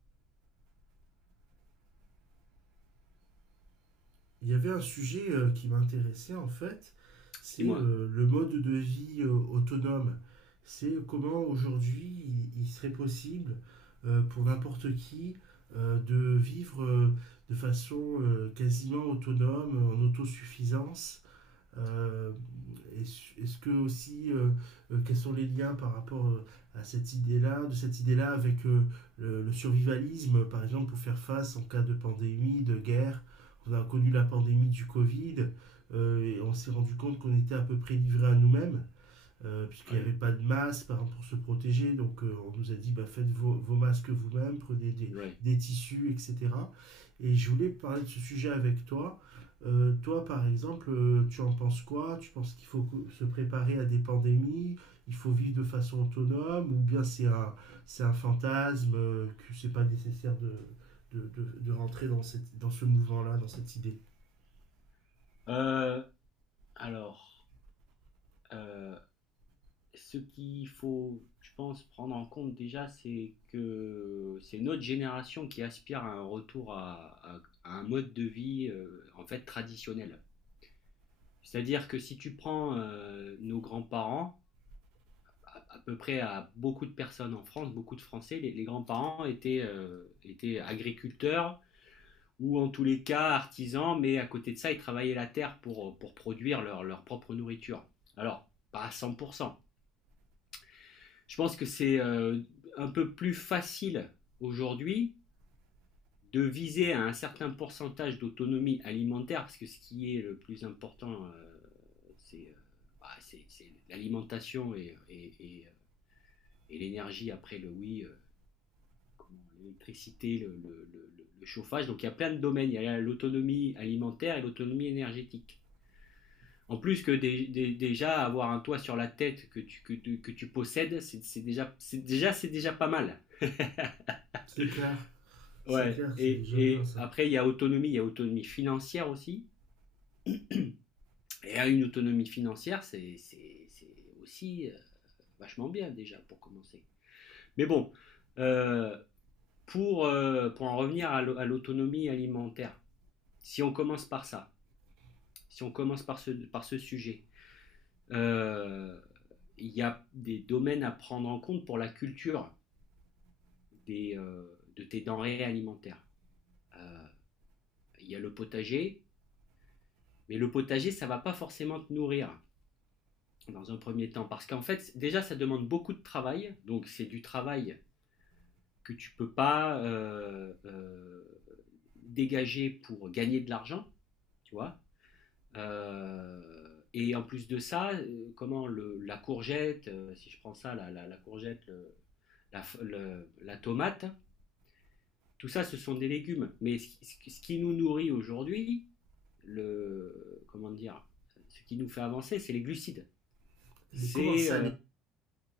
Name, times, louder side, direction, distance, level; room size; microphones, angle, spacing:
voice 1, 4.4-64.0 134.5-137.1 203.9-204.7, right 4 dB, 75° right, 0.4 m, -31 dB
voice 2, 65.5-66.1 66.8-67.4 68.5-69.0 69.9-77.4 77.6-80.2 81.4-84.3 85.5-97.8 98.2-98.4 98.7-99.5 100.6-104.1 104.4-105.1 106.3-111.6 112.2-112.5 113.0-115.7 116.7-118.2 119.3-121.1 121.4-125.4 126.4-135.0 135.7-139.4 140.3-140.7 141.4-144.8 145.4-146.2 146.5-146.7 147.1-149.0 149.7-152.8 153.4-154.4 155.5-157.7 158.1-159.0 159.6-162.5 163.9-166.0 166.7-167.1 168.0-168.9 170.3-172.4 173.5-177.8 178.8-181.3 182.0-183.8 184.5-184.7 185.5-191.9 192.5-194.1 195.4-198.8 199.4-201.0 201.5-203.0 203.9-204.7, left 8 dB, 50° left, 0.3 m, -35 dB
2.8 x 2.7 x 2.6 m
cardioid pair, 140°, 0 cm